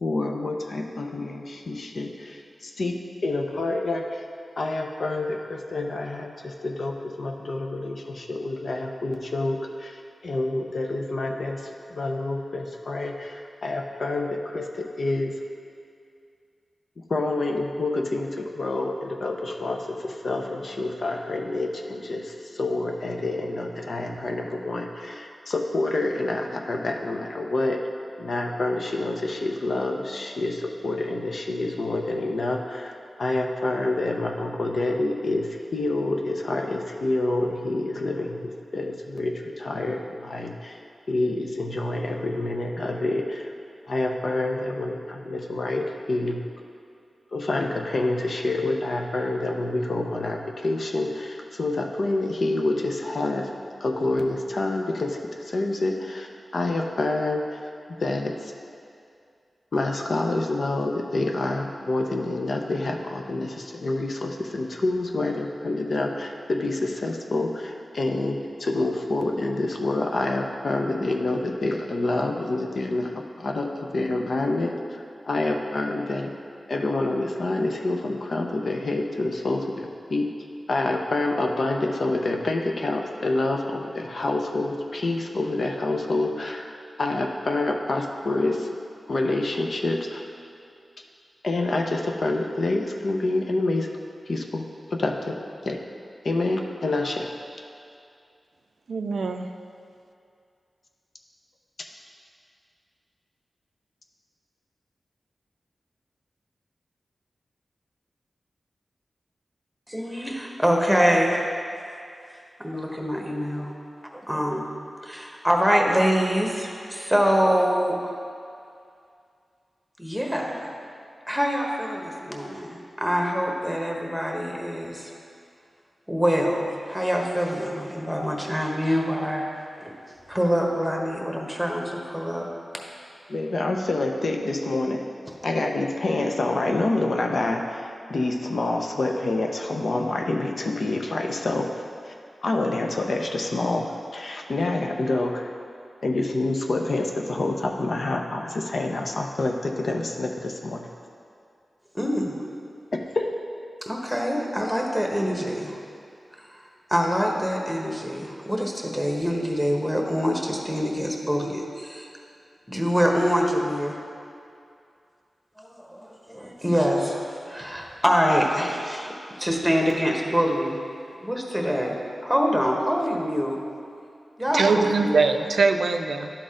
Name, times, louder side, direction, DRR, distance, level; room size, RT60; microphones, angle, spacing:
voice 1, 0.0-4.2 4.6-15.3 17.1-27.8 28.2-40.8 41.1-43.5 43.9-46.4 47.3-53.5 53.8-57.6 58.0-58.5 59.7-76.3 76.7-80.3 80.7-88.7 89.1-90.2 91.4-93.9 94.3-95.4 95.6-95.8 96.2-97.3 133.3-135.0 135.4-142.1 142.4-145.5 146.0-150.9 152.9-153.3, left 2 dB, 70° left, 2 dB, 0.6 m, -27 dB
voice 2, 98.9-99.5 174.5-176.3, right 4 dB, 80° right, 6 dB, 0.4 m, -22 dB
voice 3, 109.9-111.5 112.6-113.7 114.1-114.7 115.0-118.1 120.0-120.7 121.3-125.1 126.1-129.4 129.7-129.9 130.3-132.4 151.9-152.3 153.8-155.9 156.9-162.1 162.7-164.0 165.6-169.1 169.4-170.8 171.2-172.0 172.2-173.6 174.4-175.2, equal, 5° left, 0 dB, 1.3 m, -25 dB
11.5 x 4.0 x 3.8 m, 2.4 s
cardioid pair, 40°, 0 cm